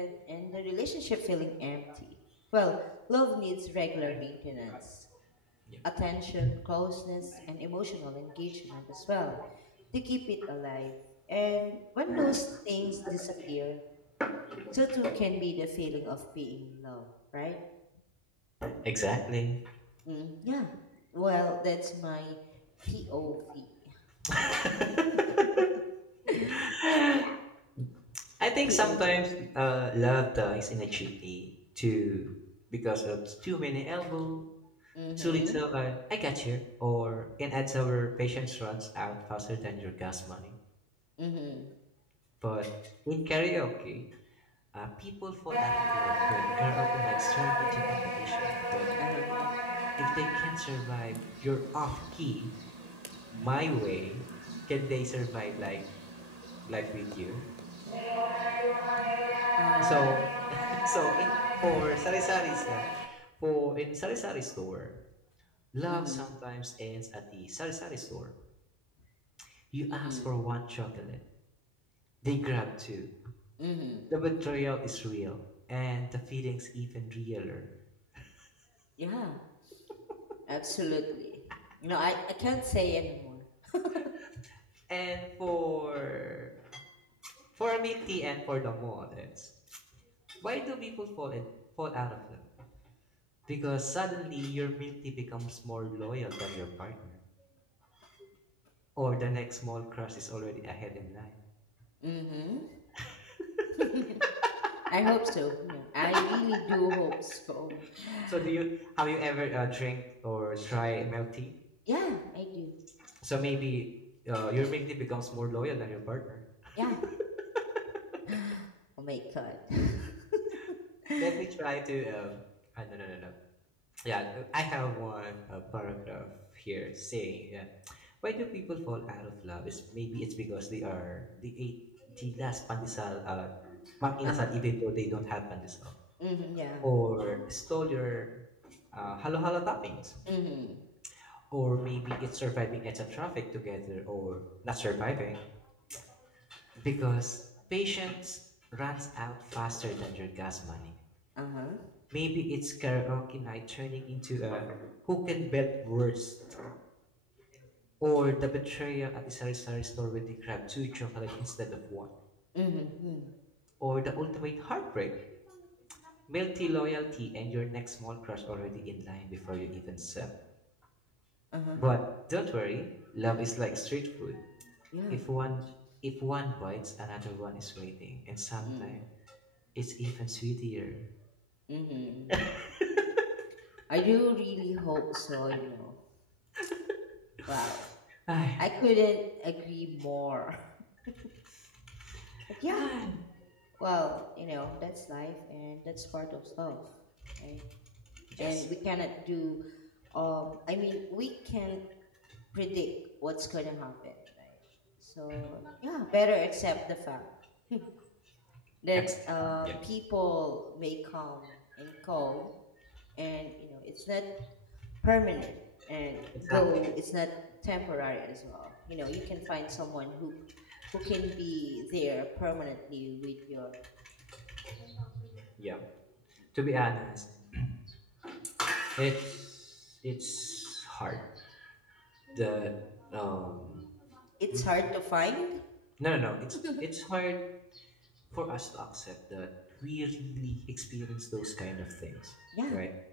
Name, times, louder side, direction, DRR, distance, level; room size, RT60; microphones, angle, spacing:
voice 1, 0.0-2.1 2.5-5.0 5.8-9.4 9.9-10.9 11.3-13.8 14.7-17.1 17.3-17.6 20.1-20.7 21.1-22.4 22.9-24.0 26.3-27.3 28.7-29.0 34.9-35.6 41.2-41.7 49.0-49.6 59.6-60.0 61.5-62.0 65.9-66.3 69.9-70.3 73.6-74.1 79.0-79.4 79.7-79.8 80.5-81.3 81.8-83.9 102.0-102.7 103.8-104.0 104.9-108.5 111.9-112.7 116.8-117.0 118.3-118.7 119.0-120.1 121.0-121.4 134.2-134.5 136.2-136.8 140.3-140.8 151.4-151.8 162.5-163.3 171.5-171.8 174.9-175.2 178.6-179.0 181.7-182.3 183.9-185.9 187.5-187.8 188.6-190.6 192.6-192.9 193.8-196.8 197.4-197.6 198.4-199.8 200.1-201.8 202.5-202.9 203.2-204.6 205.0-207.2 207.7-207.9 208.8-212.5 213.2-214.2 215.0-215.6 215.9-217.3 217.6-220.3 221.0-223.8 234.4-235.6 236.6-236.8 242.5-242.8, left 3 dB, 60° left, 4 dB, 2.2 m, -33 dB
voice 2, 8.7-9.1 12.1-12.4 12.8-13.5 14.2-15.1 18.6-19.6 22.8-23.3 24.2-25.7 26.2-27.3 27.8-27.9 28.4-31.5 31.8-32.3 32.7-34.5 34.8-40.5 42.4-42.6 43.1-44.0 44.7-48.9 50.0-52.5 53.3-54.2 54.7-55.8 56.6-57.5 59.8-65.0 65.7-68.3 69.4-71.2 72.2-73.1 74.1-75.4 75.7-77.7 78.1-78.5 83.9-84.0 84.9-87.0 87.2-87.3 87.6-89.8 90.3-91.5 91.8-92.2 93.4-97.2 98.0-98.3 99.0-101.4 102.9-103.5 104.0-104.7 106.0-106.2 108.0-111.5 113.0-113.8 114.2-116.8 117.5-117.6 121.2-122.4 122.7-123.3 124.0-126.3 126.5-131.7 132.0-135.9 136.8-138.3 138.6-140.3 141.1-145.4 145.9-146.0 146.5-147.4 147.7-148.4 148.7-150.9 152.1-156.8 157.5-157.6 158.0-162.1 163.8-165.6 165.9-170.3 171.8-174.7 175.1-175.6 176.0-179.4 179.7-181.1 182.3-183.8 186.5-187.0 187.4-187.9 188.3-188.6 191.4-193.2 193.4-193.5 197.2-197.8 198.3-198.7 202.3-202.4 205.3-205.9 209.6-209.8 211.4-212.4 214.0-214.1 214.8-214.9 215.8-216.8 218.8-219.3 220.7-221.2 224.3-225.8 226.5-228.0 228.2-234.7 236.0-236.4 236.8-237.4 237.7-237.9 238.3-239.5 239.7-242.9, equal, ahead, 2 dB, 4.3 m, -35 dB
sound 1, 45.5-63.1, equal, 30° right, 2.3 m, -33 dB
24.5 x 19.5 x 6.0 m, 0.85 s
omnidirectional pair, 1.2 m